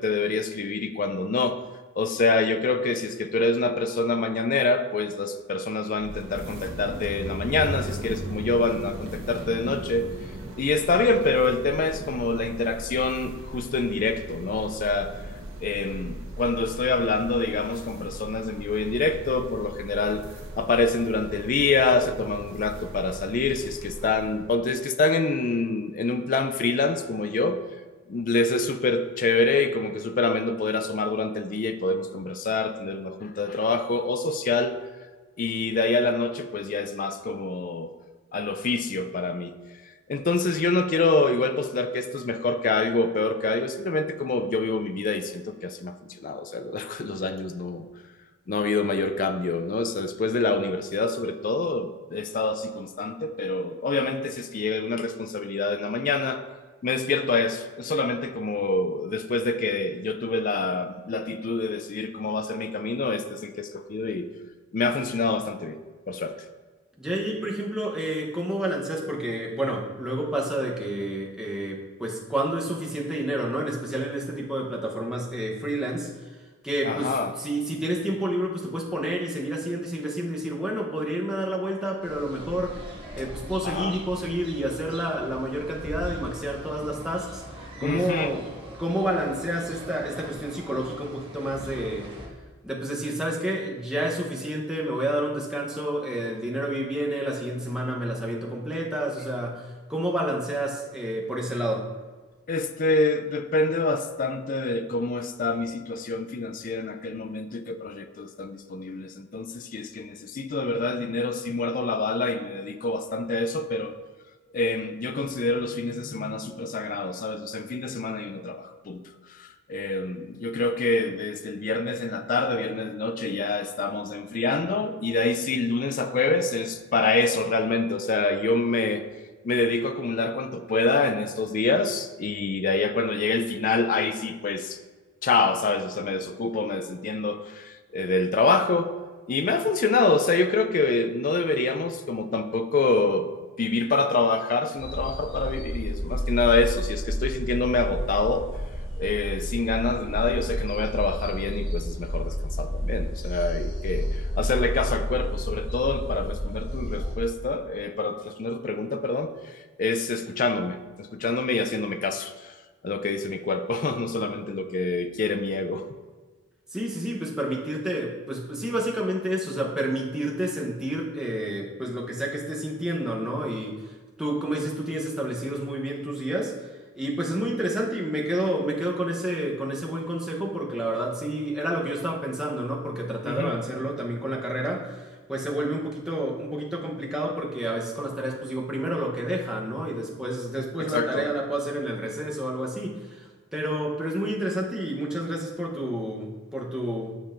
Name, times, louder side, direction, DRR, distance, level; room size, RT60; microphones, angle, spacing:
voice 1, 0.0-1.6 2.0-10.1 10.6-15.1 15.6-20.2 20.6-27.6 28.1-34.8 35.4-37.9 38.3-39.6 40.1-47.9 48.5-56.4 56.8-64.3 64.7-65.8 66.1-66.3 76.8-77.3 83.6-84.0 87.8-88.3 102.5-113.9 114.5-119.0 119.4-129.0 129.4-134.8 135.2-138.9 139.3-143.3 143.6-148.4 149.0-162.6 162.8-165.9 183.2-183.5 190.8-191.3, left 3 dB, 40° left, 9 dB, 0.4 m, -26 dB
sound 1, 5.9-24.5, right 1 dB, 80° right, 1.2 m, -38 dB
voice 2, 67.0-76.1 76.6-82.8 83.1-88.5 88.8-92.1 92.6-101.9 166.7-176.6 176.9-197.1, right 1 dB, 5° right, -3 dB, 0.8 m, -29 dB
sound 2, 82.0-92.3, equal, 25° right, 1.4 m, -41 dB
sound 3, 144.8-157.2, equal, 80° left, 1.5 m, -30 dB
8.9 x 5.4 x 2.5 m, 1.4 s
head